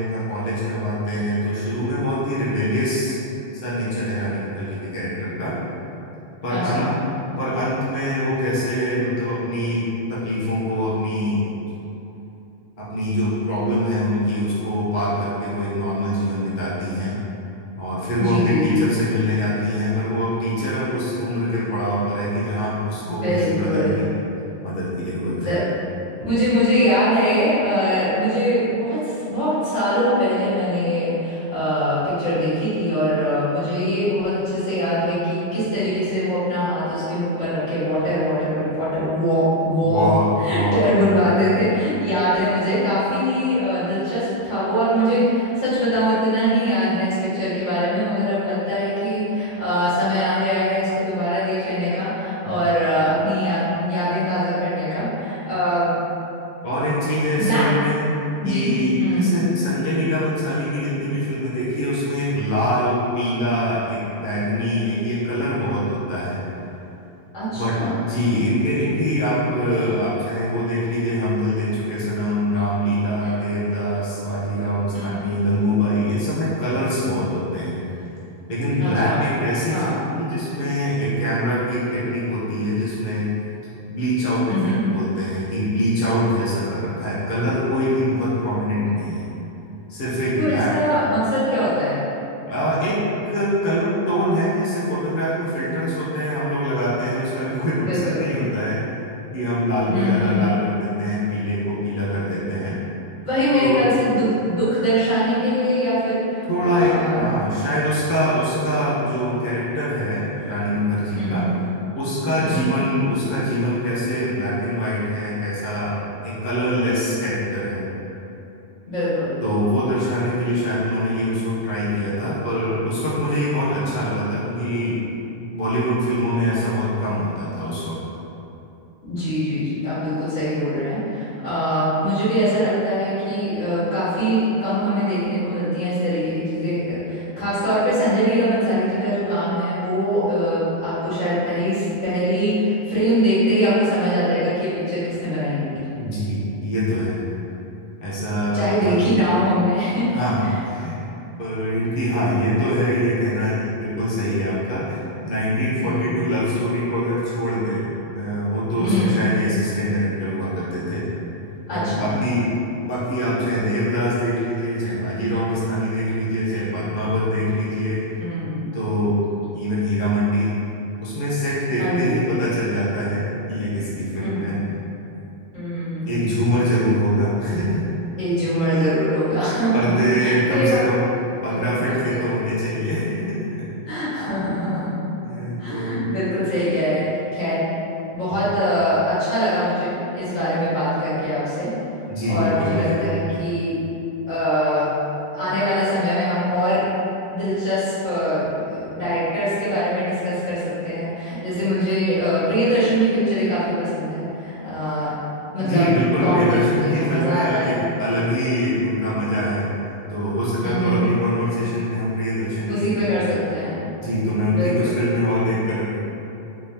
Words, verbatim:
मैं कॉलेज में बात करें तो शुरू में बहुत ही रिबेलियस सा नेचर है अनिरुद्ध जी के कैरेक्टर का। पर अच्छा। अंत पर अंत में वो कैसे मतलब अपनी तकलीफ़ों को अपनी अपनी जो प्रॉब्लम है उनकी उसको पार करके वो एक नॉर्मल जीवन बिताती हैं। और फिर वो जी, अपने टीचर से मिलने जाती हैं, पर वो अब टीचर अब उस उम्र के पड़ाव पर है कि जहाँ उसको किसी ब्रदर बिल्कुल। की मदद की ज़रूरत है। द मुझे मुझे याद है अ, मुझे बहुत स बहुत सालों पहले मैंने ये अ, पिक्चर देखी थी और अ, मुझे ये बहुत अच्छे से याद है कि किस तरीके से वो अपना हाथ उसके मुँह पर रख के water water water Waugh Waugh वाह! वाह! बुलवाते थे। याद है मुझे काफ़ी ही अ, दिलचस्प था वो और मुझे सच बताऊँ इतना ही याद है इस पिक्चर के बारे में मगर अब लगता है कि अ, समय आ गया है इसको दोबारा देख लेने का और अ, अपनी याद यादें ताज़ा करने का। अ, और एक चीज़ ऐसी मैं मैंने जी। कि हुँ। जैसे संजय लीला भंसाली की जितनी भी फ़िल्में देखी है, उसमें एक लाल, पीला, एक बैंगनी ये कलर बहुत होता है। बट अच्छा। जी, इनके इनकी आप आप चाहे वो देख लीजिए हम दिल दे चुके सनम, रामलीला, देवदास, बाजीराव हुँ, मस्तानी, गंगूबाई, इन सब में कलर्स बहुत होते हैं। लेकिन अच्छा। ब्लैक एक ऐसी हाँ। फ़िल्म जिसमें एक कैमरा की एक टेक्निक होती है जिसमें ब्लीच आउट हुँ, हुँ। इफ़ेक्ट बोलते हैं कि ब्लीच आउट जैसा कर रखा है, कलर कोई भी बहुत प्रोमिनेंट नहीं है, सिर्फ़ एक तो ब्लैक। इसका मकसद क्या होता है? अ, एक कलर टोन है जैसे फ़ोटोग्राफ में फ़िल्टर्स होते हैं, हम लोग लगाते हैं, उसका भी कोई मकसद बिल्कुल। नहीं होता है कि हम लाल को हुँ, ज़्यादा हुँ। लाल कर देते हैं, पीले को पीला कर देते हैं। वही मेरे तो ख़्याल से दुःख दुःख दर्शाने के लिए या फिर थोड़ा एक अ, हाँ, शायद उसका उसका जो कैरेक्टर है रानी मुखर्जी हुँ, का, उसका जी। जीवन उसका जीवन कैसे ब्लैक एंड व्हाइट है, कैसा एक कलरलेस कैरेक्टर है। बिल्कुल। तो वो दर्शाने के लिए शायद उन्होंने ये उस वक़्त ट्राई किया था, पर उस वक़्त मुझे ये बहुत अच्छा लगा था क्योंकि बॉलीवुड फ़िल्मों में ऐसा बहुत कम होता था उस वक़्त। जी, जी, जी, आप बिल्कुल सही बोल रहे हैं। अ, मुझे भी ऐसा लगता है कि अ, काफ़ी कम हमें देखने को मिलती हैं इस तरीके की चीज़ें अ, ख़ास तौर पे संजय लीला भंसाली जी का जो काम है वो अ, आपको शायद पहली स पहली फ्रेम देखते ही आपको समझ आ जाएगा कि ये पिक्चर किसने बनाई होगी। जी, ये तो है। ऐसा चाहे और देखी ना हो हमने। हाँ, पर इनकी हाँ, ये तो है, ये कहना बिल्कुल सही है आपका। Nineteen forty to love story को अगर छोड़ दें, अ, वो तो उसमें हुँ, शायद ये असिस्टेंट डायरेक्टर हुआ करते थे। पर अच्छा। बाकी बाकी आप चाहे देवदास देख लीजिए, चाहे बाजीराव मस्तानी देख लीजिए, चाहे पद्मावत देख लीजिए, हुँ, तो इवन हीरा मंडी, उसमें सेट हाँ देखते ही जी। पता चल जाता है कि ये किसकी फ़िल्म है। हुँ, एक हुँ, झूमर ज़रूर होगा। एक झूमर ज़रूर होगा। पर्दे कम ये से कम पंद्रह फीट के तो होने चाहिए। तो बिल्कुल सही कह रहे हैं। ख़ैर बहुत अ, अच्छा लगा मुझे इस बारे में बात करके आपसे जी, और मुझे मुझे भी। लगता है कि अ, आने वाले समय में हम और दिलचस्प डायरेक्टर्स के बारे में डिस्कस कर सकते हैं। जैसे मुझे अ, प्रियदर्शन की पिक्चरें काफ़ी पसंद है। अ, जी, मतलब बिल्कुल, कॉमेडी प्रियदर्शन की में फ़िल्में मज़ा आता है। एक अलग ही उनका मज़ा है। तो हो सका तो हुँ, अगली कॉन्वर्सेशन में हम प्रियदर्शन की उसी पे कर सकते हैं। जी, तो मैं उनकी कुछ बिल्कुल। फ़िल्में और देखकर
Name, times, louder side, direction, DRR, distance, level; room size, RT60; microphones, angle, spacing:
voice 1, 0.0-3.2 3.5-5.6 6.4-6.9 7.4-11.5 12.8-17.2 17.8-24.1 24.6-25.6 39.8-40.8 41.2-41.5 52.4-52.6 56.6-58.0 58.4-66.4 67.5-77.8 78.5-83.3 83.9-89.3 89.9-90.7 92.5-98.8 99.3-102.8 103.5-103.9 106.5-111.5 111.9-117.9 119.4-125.0 125.5-128.0 146.0-147.2 148.0-149.0 150.1-151.0 151.4-161.1 161.7-162.5 162.8-168.0 168.7-169.2 169.5-170.6 171.0-174.6 176.1-177.9 179.7-183.6 185.2-186.1 188.3-188.4 192.1-193.1 205.6-209.7 210.1-213.2 214.0-216.0, equal, 50° left, -9 dB, 0.8 m, -23 dB
voice 2, 6.5-7.0 18.2-18.8 23.0-24.0 25.3-25.6 26.2-40.1 40.4-55.9 57.4-57.7 58.4-58.7 59.0-59.3 67.3-68.0 73.2-73.3 74.9-75.3 78.8-79.2 79.7-79.9 84.5-84.8 90.4-92.0 97.8-98.2 99.8-100.5 103.2-107.3 111.1-111.5 112.4-112.7 118.9-119.4 129.1-145.8 148.5-150.1 155.8-156.1 158.7-159.2 161.7-162.2 168.2-168.7 171.8-172.2 174.2-174.6 175.5-176.3 178.2-180.8 181.4-182.2 183.9-185.0 185.6-187.1 187.3-187.6 188.1-191.7 192.3-193.8 194.3-195.0 195.3-196.9 197.3-205.2 205.5-205.9 206.2-206.5 206.8-207.8 210.5-211.1 212.7-213.8 214.5-215.0, equal, 80° left, -13 dB, 2.0 m, -22 dB
3.7 x 3.2 x 2.7 m, 2.9 s
omnidirectional pair, 1.2 m